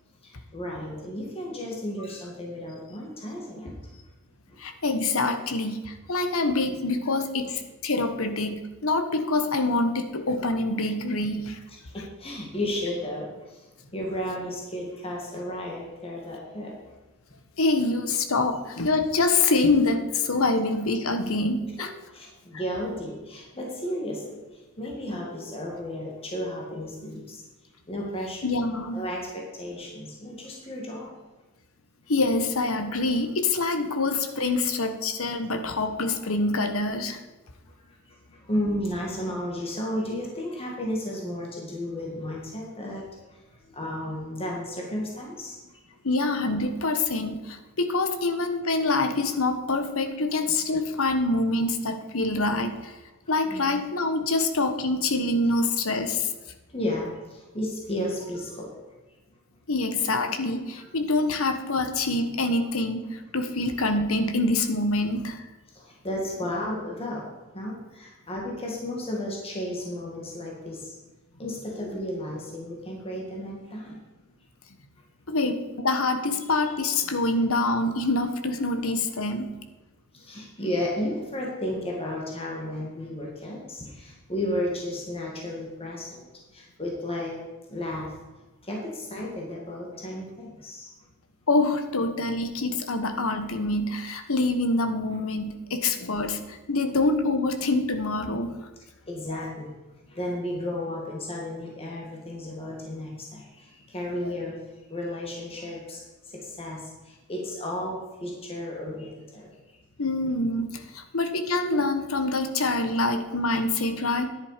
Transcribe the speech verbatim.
Right. You can just endure something without monetizing it. Exactly. Like I bake because it's therapeutic, not because I wanted to open a bakery. You should though. Your brownies could cause a riot if they're that good. Hey, you stop. You're just saying that so I will bake again. Guilty. But seriously, maybe hobbies are where true happiness lives. No pressure, Yeah. no expectations, no just pure joy. Yes, I agree. It's like ghost bring structure, but hobbies bring color. Mm, nice analogy. So, do you think happiness has more to do with mindset that, um, than circumstance? Yeah, one hundred percent. Because even when life is not perfect, you can still find moments that feel right. Like right now, just talking, chilling, no stress. Yeah, this feels peaceful. Yeah, exactly. We don't have to achieve anything to feel content in this moment. That's wild, though, no? Uh, because most of us chase moments like this instead of realizing we can create them anytime. Wait, the hardest part is slowing down enough to notice them. Yeah, you ever think about how when we were kids, we were just naturally present. We'd play, laugh, get excited about tiny things. Oh, totally. Kids are the ultimate. Live in the moment. Experts. They don't overthink tomorrow. Exactly. Then we grow up and suddenly everything's about the next day. Career, relationships, success. It's all future oriented. Hmm. But we can learn from the childlike mindset, right?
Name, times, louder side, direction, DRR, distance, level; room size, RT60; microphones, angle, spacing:
voice 1, 0.3-3.7 11.9-13.3 13.9-16.8 22.1-24.4 24.8-27.4 27.9-28.5 28.9-31.1 38.3-43.0 43.7-45.6 53.5-53.8 56.7-58.7 65.7-67.3 67.5-70.9 71.4-74.0 80.1-86.3 86.5-87.4 87.7-88.1 88.7-90.9 99.1-99.7 100.1-104.5 104.9-106.0 106.3-106.8 107.3-109.5, left 1 dB, 25° left, -2 dB, 2.0 m, -33 dB
voice 2, 4.6-11.6 17.6-21.9 28.4-29.0 32.1-37.2 46.0-53.0 53.3-56.3 59.7-65.4 75.3-79.5 91.5-98.5 99.3-99.5 104.2-104.4 110.0-114.3, left 2 dB, 70° left, 8 dB, 1.2 m, -25 dB
10.5 x 10.0 x 5.0 m, 1.2 s
head